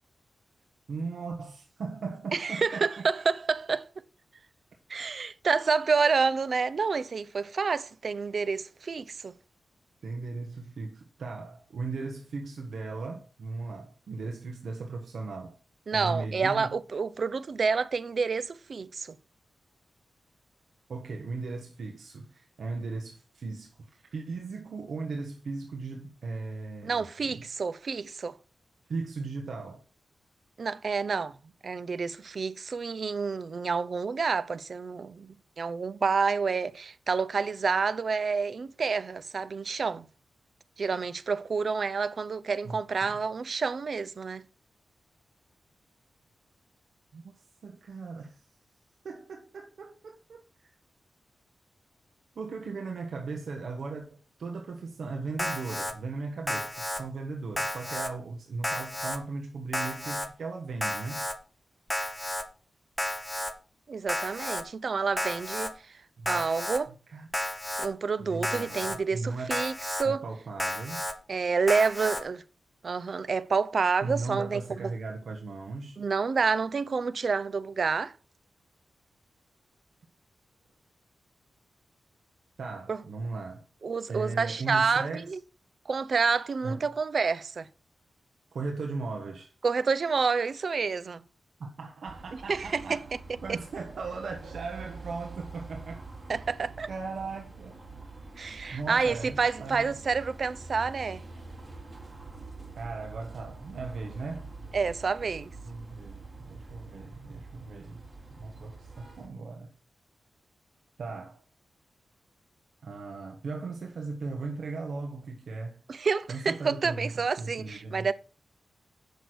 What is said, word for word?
Nossa. Tá só piorando, né? Não, isso aí foi fácil, tem endereço fixo. Tem endereço fixo. Tá, o endereço fixo dela, vamos lá. O endereço fixo dessa profissional é no Não, meio do ela, o, Rio. o produto dela tem endereço fixo. Ok, o endereço fixo é um endereço físico físico ou um endereço físico digi- Não, é, fixo, fixo. fixo digital? Não, é, não. É um endereço fixo em, em algum lugar, pode ser no- em algum bairro, é, tá localizado é, em terra, sabe? Em chão. Geralmente procuram ela quando querem comprar um chão mesmo, né? Nossa, cara. Porque o que vem na minha cabeça é agora toda profissão é vendedora. Vem na minha cabeça, são vendedoras. Só que ela, no caso, só para me descobrir meio que o que ela vende, né? Exatamente. Então, ela vende algo, um produto que Vende, tem endereço não é, fixo, é palpável, é, leva, aham, é palpável, não só não dá para tem ser como, carregado com as mãos. não dá, não tem como tirar do lugar. Tá, vamos lá. Usa, usa a É, chave, unissex, contrato e muita é, conversa. corretor de imóveis. Corretor de imóvel, isso mesmo. Quando você falou da chave, pronto. Caraca. Ah, Nossa, esse faz, faz o essa- cérebro pensar, né? cara, agora tá. Minha vez, né? É, sua vez. Deixa eu ver, deixa eu ver, deixa eu ver. Nossa, que situação agora. Tá. Ah, pior que eu não sei fazer pergunta, eu vou entregar logo o que que é. Eu, Eu não sei fazer eu também pergunta sou assim, mas, difíceis, né? é-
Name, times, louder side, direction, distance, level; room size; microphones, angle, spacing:
voice 1, 0.9-3.1 5.2-5.3 10.0-15.6 15.9-16.7 20.9-27.4 28.9-29.8 42.6-43.2 47.1-47.3 47.6-48.5 49.0-50.7 52.3-61.2 66.2-66.5 66.9-67.3 68.2-69.6 70.0-71.0 74.0-76.0 82.6-83.6 84.1-85.3 86.6-86.9 88.5-89.5 91.6-93.1 93.4-96.0 96.9-97.8 98.7-100.0 102.7-104.5 105.6-108.0 108.3-109.7 111.0-111.4 112.8-115.8 116.3-117.1 117.4-118.1, right 3 dB, 75° right, 1.4 m, -37 dB
voice 2, 2.3-3.9 4.9-9.3 15.9-19.2 26.8-28.4 30.6-31.3 31.6-40.1 40.8-44.4 63.9-65.7 66.3-66.9 67.8-70.2 71.3-72.4 72.8-74.9 76.0-78.1 82.9-83.0 83.8-85.4 85.9-87.7 89.6-91.2 92.3-93.0 96.3-96.9 98.4-101.2 104.7-105.5 115.9-118.1, right 5 dB, 55° right, 0.6 m, -28 dB
Alarm, 55.4-55.9 56.5-57.0 57.6-58.1 58.6-59.2 59.7-60.3 60.8-61.3 61.9-62.4 63.0-63.5 64.1-64.6 65.2-65.7 66.3-66.8 67.3-67.9 68.4-69.0 69.5-70.0 70.6-71.1 71.7-72.2, left 1 dB, 10° left, 1.2 m, -32 dB
sound 1, 92.1-109.3, right 3 dB, 35° right, 4.5 m, -46 dB
8.2 x 6.5 x 6.3 m
wide cardioid pair, 120°, 0 cm